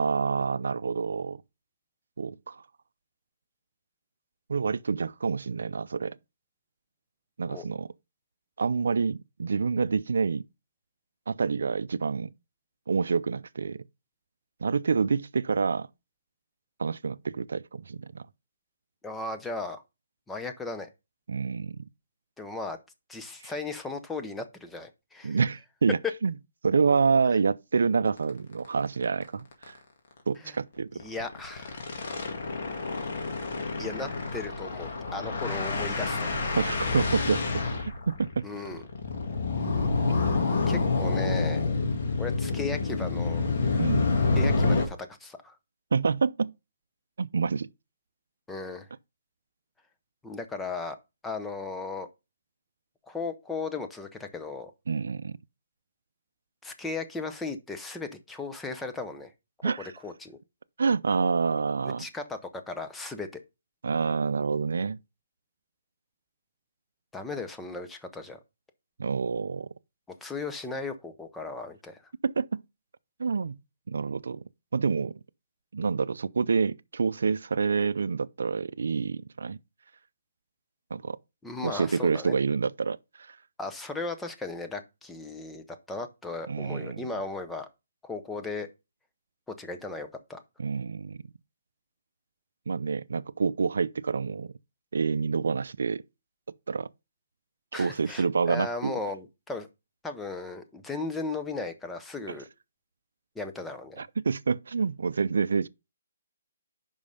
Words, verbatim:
ああ、なるほど。そうか。これ割と逆かもしんないな、それ。なんかそお、の、あんまり自分ができないあたりが一番面白くなくて、ある程度できてから楽しくなってくるタイプかもしれないな。ああ、じゃあ、真逆だね。うん。でもまあ、実際にその通りになってるじゃない。いや、それはやってる長さの話じゃないか。どっちかっていうと。いや、いや、なってると思う。あの頃を思い出すと。うん。結構ね、俺、付け焼き場の、付け焼き場で戦ってた。マジ。うん。だから、あのー高校でも続けたけど、うん。付け焼き場すぎて全て強制されたもんね。ここでコーチに。で、あ地方とかから全て。あ、ああ、なるほどね。ダメだよ、そんな打ち方じゃ。おもう通用しないよ、高校からは、みたいな。ー、なるほど。まあでも、なんだろう、そこで強制されるんだったらいいんじゃない？なんか、教まあ、えてくれる人がいそうだね。るんだったら。あ、それは確かにね、ラッキーだったなとうは思うよ。ん、今思えば、高校でコーチがいたのは良かった。うん。まあね、なんか高校入ってからも永遠に野放しで、だったら、強制する場がなああ、もう、く、多分、多分、全然伸びないからすぐ辞めただろうね。もう全然成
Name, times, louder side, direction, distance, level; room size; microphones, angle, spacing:
voice 1, 0.0-1.4 2.2-2.6 4.5-6.2 7.4-7.9 8.6-10.4 11.3-12.3 12.9-13.8 14.6-15.9 16.8-18.3 21.3-21.9 23.4-23.5 25.2-26.3 26.6-29.8 30.3-31.0 36.3-38.4 40.1-40.2 43.8-44.1 45.9-46.5 47.2-47.7 54.9-55.4 59.6-59.9 60.8-62.1 63.8-65.0 69.0-69.7 72.2-72.6 73.2-73.6 73.9-74.4 74.7-75.2 75.7-79.6 80.9-81.2 81.6-83.4 86.5-87.1 90.6-91.2 92.7-94.5 94.9-96.0 96.7-96.9 97.7-98.9 104.0-105.7, right 5 dB, 70° right, 0.4 m, -27 dB
voice 2, 19.0-19.8 20.3-20.9 22.4-22.8 23.1-25.4 30.4-30.5 31.0-31.8 33.8-36.3 38.4-38.8 40.7-41.6 42.2-43.5 44.4-45.5 48.5-48.9 50.2-51.0 51.2-52.1 53.1-54.7 56.6-59.3 59.6-59.7 60.0-60.4 62.0-63.4 67.1-68.4 70.2-72.0 81.4-82.4 83.6-87.7 88.0-88.7 89.5-90.4 97.7-99.7 100.0-102.5 103.4-104.0, left 3 dB, 5° left, 0.6 m, -36 dB
sound 1, 28.2-28.3 28.6-28.7 29.0-29.2 29.5-29.7 31.0-44.9, left 3 dB, 45° left, 1.8 m, -28 dB
5.4 x 5.2 x 5.1 m
hypercardioid pair, 170°, 0 cm